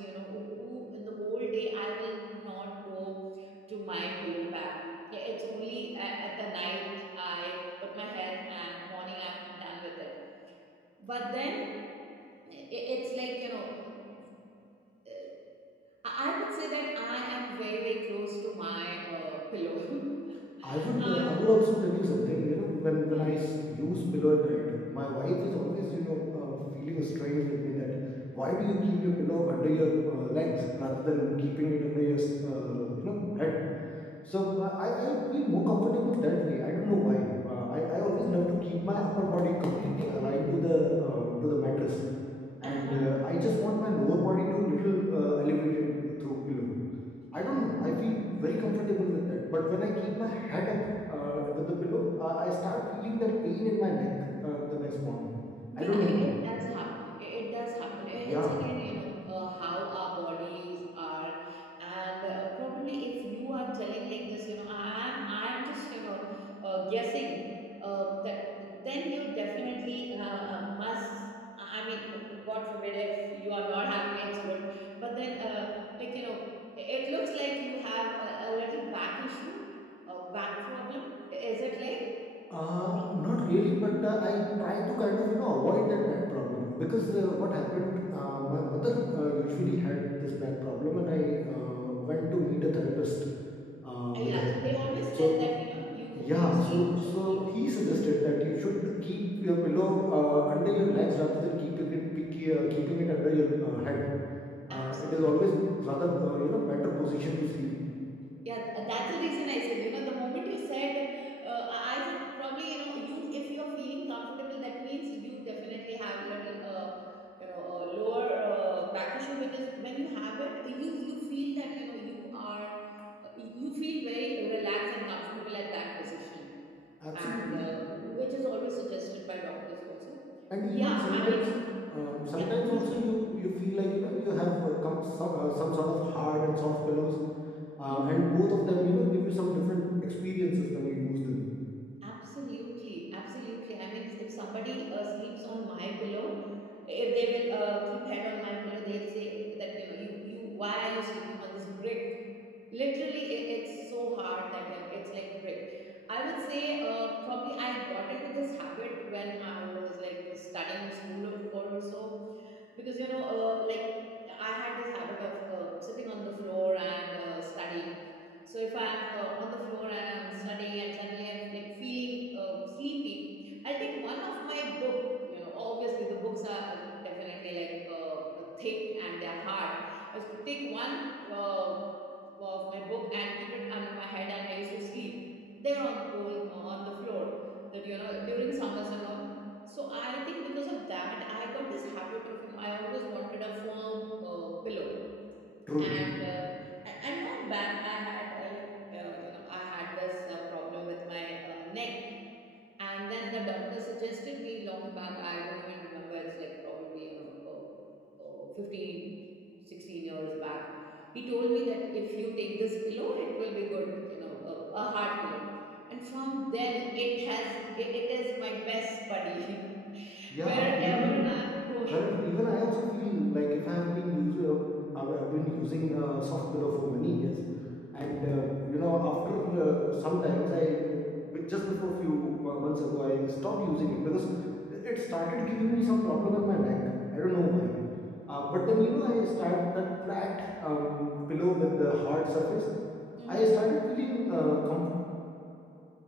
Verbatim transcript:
you know, who in the whole day I will not go to my pillow bag. Yeah, it's only at, at the night I put my head and morning I'm done with it. But then i- it's like, you know, I I would say that I am very, very close to my uh, pillow. I would, uh, I would uh, also tell you something. You know, when when I s- use pillow at night, my wife is always, you know, uh, feeling strange with me that why do you keep your pillow under your uh, legs rather than keeping it under your, s- uh, you know, head? So uh, I I feel more comfortable that way. I don't know why. Uh, I I always love to keep my upper body completely aligned to the uh, to the mattress, and uh, I just want my lower body to little uh, elevated through pillow. I don't know. I feel very comfortable with that. But when I keep my head up uh, with the pillow, uh, I start feeling that pain in my neck uh, the next morning. I don't Yeah, know it, it why. does happen. It, it does happen. I- It's Yeah, again, you know, uh, how our bodies are, and uh, probably if you are telling like this, you know, I'm I'm just, you know, uh, guessing uh, that then you definitely uh, uh, must. I I mean, uh, God forbid if you are not having it, it's good. But then, uh, like you know, it looks like you have a, a little back issue, a back problem. Is it like? Uh, not really, but uh, I try to kind of, you know, avoid that back problem because uh, what happened, uh, my mother uh, usually had this back problem, and I uh, went to meet a therapist uh, with Yeah, her. so they always So said that, you know, you you yeah, so sleep should so keep. he suggested that you should keep your pillow uh, under your legs rather than keeping it picky, uh, keeping it under your uh, head. Uh, it is Absolutely. always rather uh, you know, better position to sleep. Yeah, th- that's the reason I said, you know, the moment you said, uh, I I said probably, you know, you if you're feeling comfortable, that means you definitely have little, uh, you know, uh, lower uh, back issue, because when you have it, you you feel that, you know, you are, uh, you feel very relaxed and comfortable at that position, and Absolutely. uh, which is always suggested by doctors also. And even Yeah, I sometimes mean, um, yeah, sometimes please also go ahead. you you feel like, you know, you have uh, come some, uh, some sort of hard and soft pillows, uh, and both of them, you know, give you some different experiences when you use them. Absolutely, absolutely. I mean, if somebody uh, sleeps on my pillow, if they will uh, keep head on my pillow, they'll say that, you know, you you why are you sleeping on this brick? Literally, i- it's so hard that, you know, it's like brick. I would say uh, probably I got into this habit when I was like studying in school or, or so, because, you know, uh, like I had this habit of uh, sitting on the floor and uh, studying. So if I'm uh, on the floor and I'm studying and suddenly I'm like feeling uh, sleepy, I'll take one of my book. You know, obviously the books are uh, definitely like uh, thick and they're hard. I used to take one uh, of my book and keep it under my head, and I used to sleep there on on on the floor. That, you know, during summers and all. So I think because of that, I got this habit of, you know, I always wanted a firm uh, pillow, True. and uh, a- and not back. I had uh, like uh, you know, I had this uh, problem with my uh, neck, and then the doctor suggested me long back. I don't even remember, it's like probably, you know, uh, uh, fifteen sixteen years back. He told me that if you take this pillow, it will be good, you know, a, a hard pillow. And from then it has it, it is my best buddy. Yeah, Wherever even I'm correct. going. Even I also feel like if I have been using, uh, I've I've been using a soft pillow for many years, and uh, you know, after uh, sometimes I uh, b- just before a few uh, months ago I stopped using it because it started giving me some problem in my neck. I don't know why. Uh, but then, you know, I start that flat um, pillow with the hard surface. I started feeling uh,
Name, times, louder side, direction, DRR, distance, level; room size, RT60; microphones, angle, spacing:
voice 1, 0.0-10.1 11.0-11.7 12.5-14.3 15.1-15.3 16.0-21.3 23.1-23.3 42.6-43.1 47.3-47.4 55.7-67.4 67.8-71.2 71.6-76.5 76.7-79.6 80.1-82.1 82.9-83.1 94.1-97.5 104.7-105.2 108.4-117.0 117.4-122.8 123.2-126.5 127.1-130.2 130.7-131.5 132.3-133.0 137.9-138.3 142.0-146.4 146.8-152.2 152.7-163.9 164.3-167.9 168.5-181.8 182.4-185.2 185.6-187.4 187.7-189.3 189.7-195.0 195.8-196.6 196.8-202.0 202.8-207.7 208.2-209.1 209.7-210.7 211.1-215.5 215.9-222.2 243.2-243.5, right 2 dB, 30° right, -1 dB, 0.8 m, -36 dB
voice 2, 20.6-28.0 28.3-33.6 34.2-42.0 42.6-46.7 47.3-50.8 51.1-54.1 54.4-55.3 55.8-56.3 58.1-58.6 82.5-93.2 93.8-94.5 95.2-95.3 96.1-104.0 104.7-107.8 127.0-127.6 130.5-131.4 131.9-137.2 137.8-141.4 195.7-195.9 220.3-221.2 221.9-227.4 227.9-234.2 234.7-236.8 237.1-237.7 238.3-242.7 243.3-244.9, left 1 dB, 5° left, -6 dB, 1.0 m, -29 dB
5.8 x 4.5 x 4.6 m, 2.7 s
wide cardioid pair, 180°, 19 cm